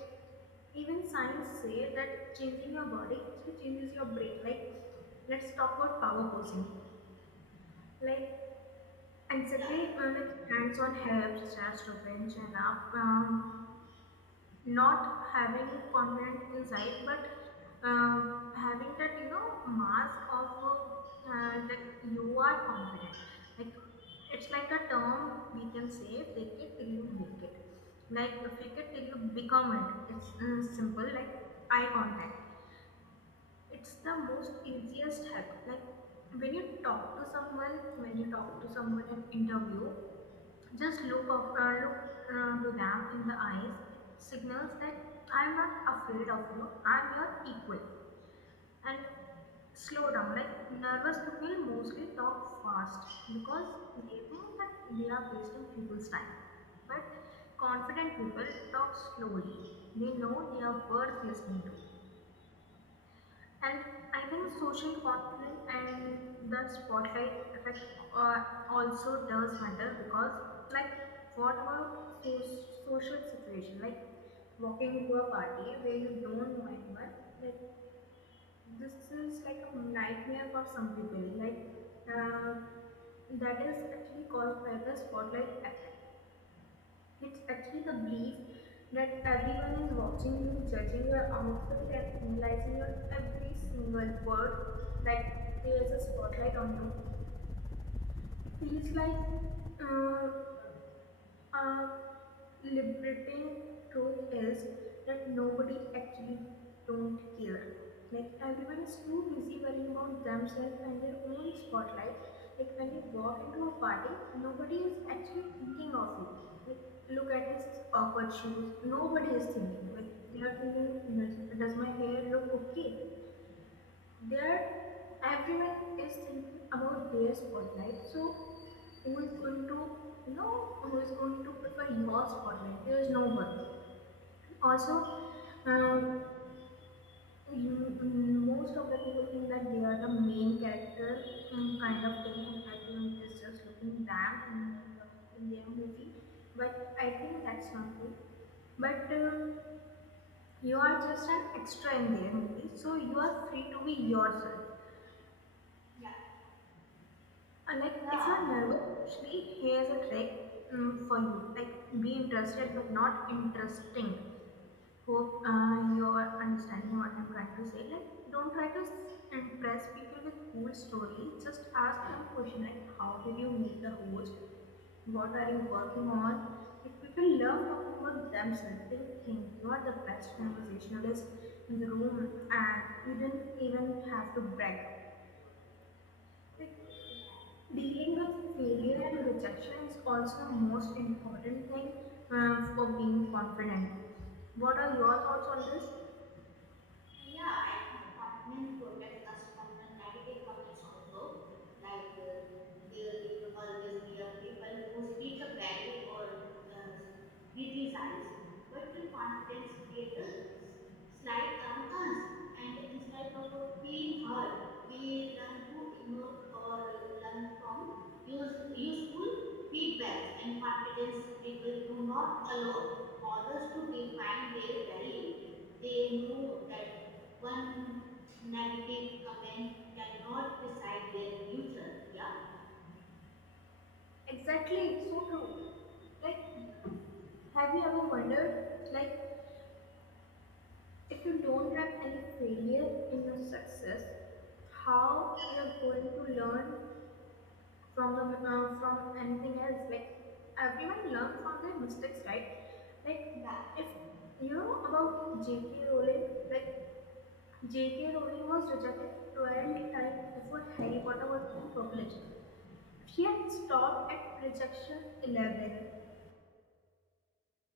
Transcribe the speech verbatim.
Even science say that changing your body actually changes your brain. Like, let's talk about power posing. Like, exactly, uh, like hands-on help such as to bench and up, um, not having confidence inside, but um, having that you know mask of uh, that you are confident. Like, it's like a term we can say, fake it till you make it. Like, fake it till you become it. It's uh, simple, like eye contact. It's the most easiest hack. Like, when you talk to someone, when you talk to someone in interview, just look of, uh, look uh, to them in the eyes. It signals that I'm not afraid of you. I'm your equal. And slow down. Like, nervous people mostly talk fast because they think that they are wasting people's time. But confident people talk slowly. They know they are worth listening to. And I think social confidence and the spotlight effect uh, also does matter because, like, what about so- social situation? Like, walking into a party where you don't know anyone, like, this is like a nightmare for some people. Like, uh, that is actually caused by the spotlight effect. It's actually the belief that everyone is watching you, judging your outfit, and analyzing your every single word. Like, there is a spotlight on you. It feels like uh, uh, liberating truth is that nobody actually don't care. Like, everyone is too busy worrying about themselves and their own spotlight. Like, when you walk into a party, nobody is actually thinking of you. Like, look at his awkward shoes. Nobody is thinking. Like, they are thinking, does, does my hair look okay? There, everyone is thinking about their spotlight. So, who is going to, you know, who is going to prefer your spotlight? There is no one. Also, um, you, mm, most of the people think that they are the main character um, kind of thing, and everyone is just looking them in, the, in their movie. But I think that's not true. But uh, you are just an extra in their movie, so you are free to be yourself. Uh, like, if you're nervous, actually, here's a trick um, for you. Like, be interested but not interesting. Hope uh, you're understanding what I'm trying to say. Like, don't try to s- impress people with cool stories. Just ask them question like, how did you meet the host? What are you working on? If people love talking about themselves, they think you are the best conversationalist in the room, and you didn't even have to brag. Like, dealing with failure and rejection is also the most important thing uh, for being confident. What are your thoughts on this? Yeah, I think apartment protect us from the negative comments also. Like uh, there will always be a people who speak a badly or uh, criticize, but the confidence create a s- slight on us. And instead of uh, feeling hurt, we learn to ignore or learn from use useful feedbacks. And confidence people do not allow others to define their value. They know that one negative comment cannot decide their future. Yeah. Exactly, so true. Like, have you ever wondered, like, if you don't have any failure in your success, how you're going to learn from the uh, from anything else? Like, everyone learn from their mistakes, right? Like, Yeah. if you know about J K Rowling, like J K Rowling was rejected twelve times before Harry Potter was being published. If she had stopped at rejection eleven,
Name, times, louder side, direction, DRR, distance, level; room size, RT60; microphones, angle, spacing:
voice 1, 0.7-2.1 2.4-4.6 5.3-6.7 8.0-8.3 9.3-13.4 14.6-17.2 17.8-18.3 18.5-20.8 21.2-21.8 22.0-23.1 24.3-26.4 26.8-27.5 28.1-28.3 28.6-29.9 30.4-31.3 31.7-32.3 34.0-35.8 36.3-38.4 38.8-39.9 40.8-42.0 42.3-43.7 44.3-44.9 45.3-47.8 48.8-49.1 49.9-52.4 52.6-52.9 53.3-53.7 54.1-56.2 56.9-57.0 57.6-58.9 59.2-59.4 59.9-61.8 63.6-63.8 64.1-67.3 67.6-67.7 68.1-68.4 68.7-70.3 70.7-70.9 71.4-71.9 72.2-72.4 72.9-73.9 74.6-77.1 77.4-77.5 78.7-81.5 82.1-82.6 83.3-83.8 84.1-85.7 87.5-88.3 88.9-93.4 93.7-94.5 95.0-95.2 95.6-96.9 98.6-99.2 99.8-100.3 101.5-101.9 102.6-103.5 103.9-104.6 105.1-106.4 106.9-107.1 107.4-107.6 108.1-112.1 112.6-116.2 116.7-116.8 117.1-117.6 117.9-120.0 120.3-122.9 124.2-124.7 125.2-126.4 126.7-128.3 129.0-129.9 130.3-133.5 134.6-135.1 135.6-136.1 137.5-141.2 141.5-143.5 143.8-144.8 145.4-145.9 146.5-146.7 147.0-148.1 148.8-149.4 150.6-151.4 151.8-152.5 152.8-154.4 157.7-160.3 160.7-163.7 163.9-164.2 165.1-168.0 168.3-168.8 169.3-171.3 171.7-172.7 173.0-174.3 175.1-176.4 177.2-181.2 181.7-184.8 186.6-186.7 186.9-187.2 187.7-191.9 192.3-193.9 194.6-195.8 234.3-235.5 236.2-236.4 236.8-237.0 237.5-238.5 238.9-239.1 241.2-244.0 244.7-246.7 248.0-250.0 250.6-252.4 253.0-253.2 253.8-253.9 254.4-255.1 255.5-256.2 256.5-256.6 257.7-258.9 259.4-260.2 260.5-262.1 263.2-263.4 263.7-265.8, left 2 dB, 85° left, 7 dB, 1.4 m, -35 dB
sound 1, 89.1-99.8, left 2 dB, 20° left, 0.4 m, -40 dB
voice 2, 158.0-158.4 187.3-187.4 197.3-197.8 198.2-199.1 199.6-200.6 201.1-201.3 201.8-202.4 202.8-206.4 206.7-207.0 207.5-208.2 208.7-208.8 209.1-209.6 209.9-210.3 211.2-212.2 212.5-214.5 214.9-217.8 218.3-219.3 219.7-221.1 221.4-222.8 223.2-225.3 225.8-226.8 227.4-228.0 228.4-229.6 230.0-232.3 253.3-253.5 259.6-259.7, left 1 dB, 15° right, -6 dB, 4.2 m, -40 dB
16.5 x 9.4 x 6.1 m, 2.1 s
head